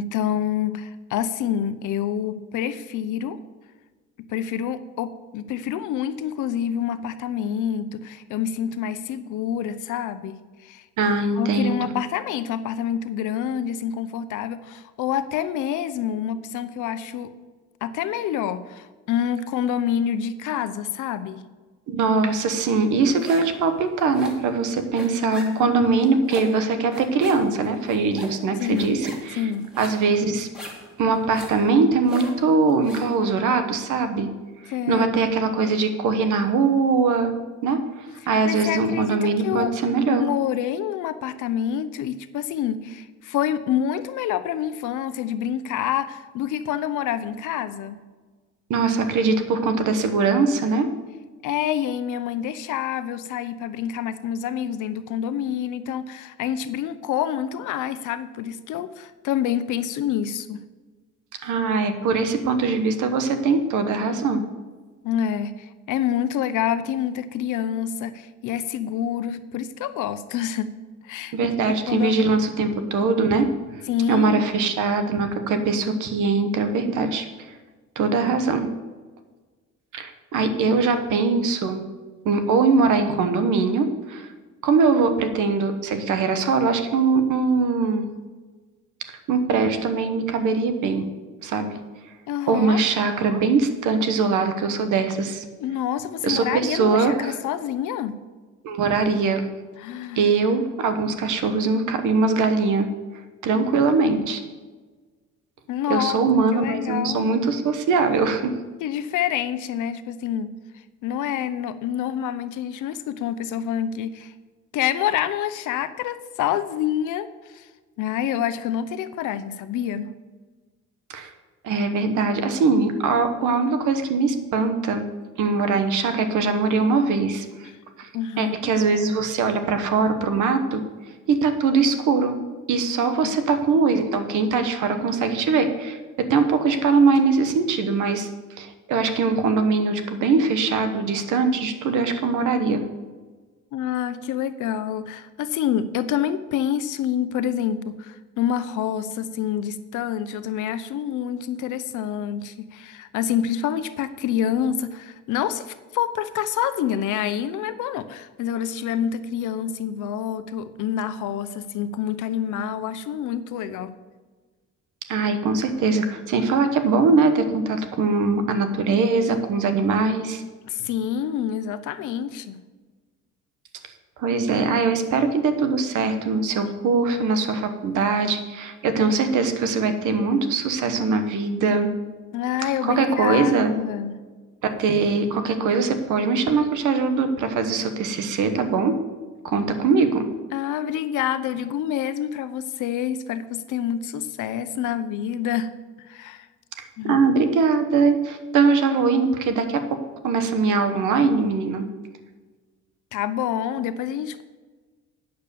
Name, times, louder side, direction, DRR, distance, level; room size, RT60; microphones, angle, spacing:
voice 1, 0.0-3.4 4.3-10.8 11.4-17.3 17.8-21.4 28.6-29.0 29.4-29.7 34.7-35.2 38.4-39.7 40.1-48.0 51.4-60.6 65.0-70.7 71.0-71.3 71.9-72.2 73.9-74.5 78.2-78.4 92.3-92.8 95.6-98.2 99.8-100.2 105.7-106.2 106.5-107.2 108.8-110.5 111.0-114.3 114.7-117.3 117.5-117.7 118.0-120.1 128.1-128.6 133.2-133.4 143.7-163.9 170.7-172.6 182.3-184.2 190.5-195.7 196.1-196.5 197.0-197.2 203.1-204.4, left 10 dB, 85° left, 13 dB, 0.7 m, -27 dB
voice 2, 11.0-11.9 21.9-29.5 29.8-30.5 31.0-34.3 34.9-37.3 37.6-40.3 48.7-50.9 61.4-64.4 71.3-73.5 74.1-77.3 78.0-78.7 79.9-81.8 82.2-84.3 84.6-88.1 89.3-91.1 91.4-91.8 92.5-95.4 96.2-97.4 98.6-99.4 100.2-102.9 103.4-104.4 105.9-108.5 121.1-121.3 121.6-125.0 125.4-127.7 128.0-128.1 128.4-130.8 131.3-132.3 132.7-138.3 138.6-142.8 165.1-170.4 174.2-181.9 182.8-183.7 184.6-189.0 189.4-190.3 197.0-200.0 200.2-201.9, right 4 dB, 85° right, 9 dB, 1.1 m, -21 dB
sound 1, 22.7-23.6 23.8-33.2, left 1 dB, 5° right, 2.5 m, -41 dB
8.9 x 6.8 x 6.9 m, 1.3 s
cardioid pair, 90°, 30 cm